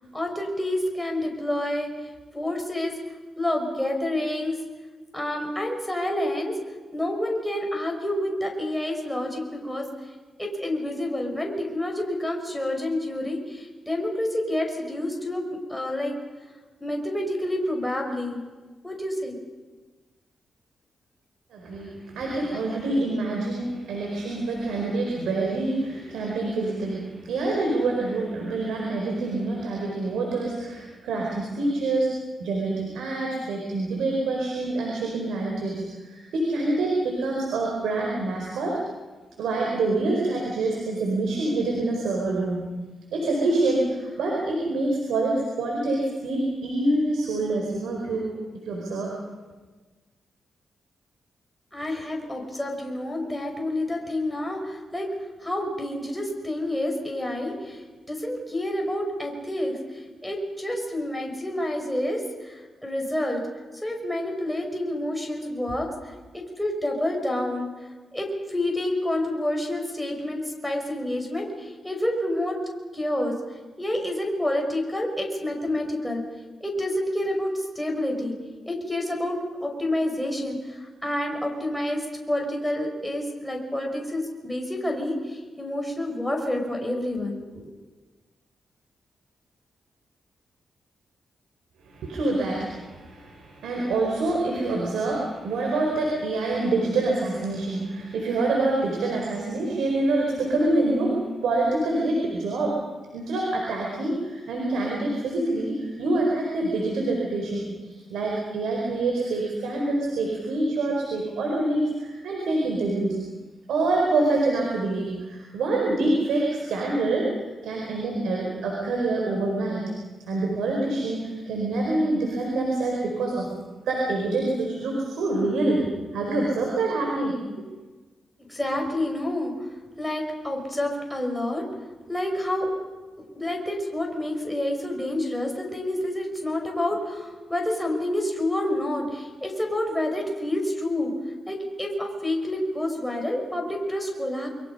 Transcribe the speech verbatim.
Authorities can deploy forces, block gatherings, um, and silence. No one can argue with the A I's logic because it's invisible. When technology becomes judge and jury, democracy gets reduced to a uh, like mathematically probably. What do you say? Agree. I can already imagine elections where candidates barely campaign physically. A I will, do, will, will run everything, you know, targeting voters, crafting speeches, generating ads, predicting debate questions, and shaping narratives. The candidate becomes a brand mascot, while the real strategist is a machine hidden in a server room. It's efficient, but it makes politics, politics feel eerily soulless, you know, if you, if you observe. I have observed, you know, that only the thing now, like how dangerous thing is A I doesn't care about ethics. It just maximizes result. So if manipulating emotions works, it will double down. If feeding controversial statements spikes engagement, it will promote chaos. A I isn't political, it's mathematical. It doesn't care about stability. It cares about optimization, and optimized political is like politics is basically emotional warfare for everyone. True that. And also, if you observe, what about the A I and digital assassination? If you heard about digital assassination, you know, it's becoming a you know, political hit job. Instead of attacking and candidates physically, you attack their digital reputation. Like A I creates fake scandals, fake screenshots, fake audio leaks, and fake interviews. All perfect enough to be leaked. One deepfake scandal can end a a career overnight, and the politician can never even defend themselves because of the evidence which looks so real. Have you observed that happening? Exactly, no. Like observed a lot. Like how like that's what makes A I so dangerous. The thing is this, it's not about whether something is true or not. It's about whether it feels true. Like if a fake clip goes viral, public trust collapse.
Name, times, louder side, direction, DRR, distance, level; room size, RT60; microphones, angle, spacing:
voice 1, 0.0-1.9 2.3-2.9 3.4-4.6 5.1-6.5 6.9-9.9 10.4-16.2 16.8-18.4 18.8-19.4 22.5-22.6 51.7-55.1 55.4-63.4 63.7-65.9 66.3-67.7 68.1-72.6 72.9-73.4 73.8-76.2 76.6-78.3 78.7-87.7 128.5-129.5 130.0-131.6 132.1-132.7 133.3-141.1 141.5-144.5, left 1 dB, 5° left, 1 dB, 5.6 m, -28 dB
voice 2, 21.5-32.1 32.4-38.8 39.4-42.7 43.1-48.3 48.7-49.1 91.8-102.8 103.1-113.2 113.7-117.3 117.6-119.8 120.3-123.5 123.9-127.3, right 2 dB, 90° right, -1 dB, 4.6 m, -26 dB
28.5 x 23.5 x 5.6 m, 1.3 s
cardioid pair, 65°, 0 cm